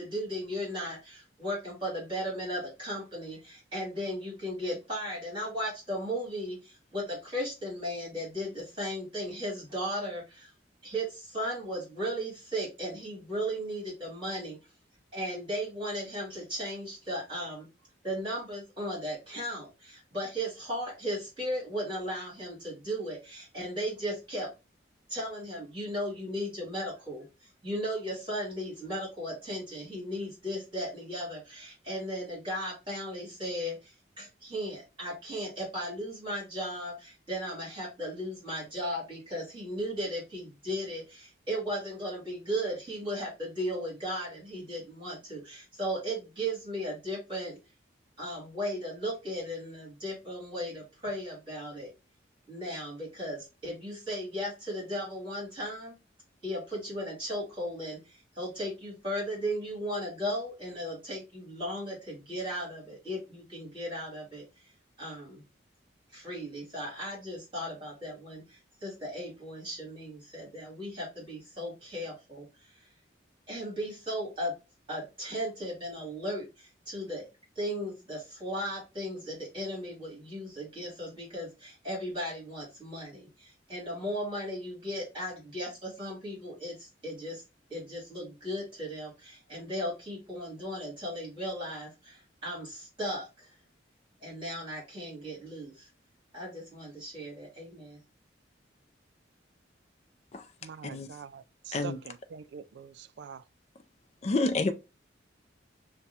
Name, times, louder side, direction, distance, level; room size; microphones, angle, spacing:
voice 1, 0.0-10.5 10.8-14.6 15.1-17.7 18.0-24.5 25.1-47.6 48.2-51.9 52.5-55.9 56.4-64.4 65.0-65.4 66.1-72.5 73.5-74.5 74.9-77.3 77.6-87.4 87.7-93.5 94.2-95.9 96.3-98.0, equal, 25° right, 2.5 m, -36 dB
voice 2, 100.6-103.4, right 7 dB, 65° right, 0.3 m, -44 dB
voice 3, 104.2-104.7, left 2 dB, 35° left, 0.4 m, -28 dB
5.9 x 2.2 x 2.7 m
head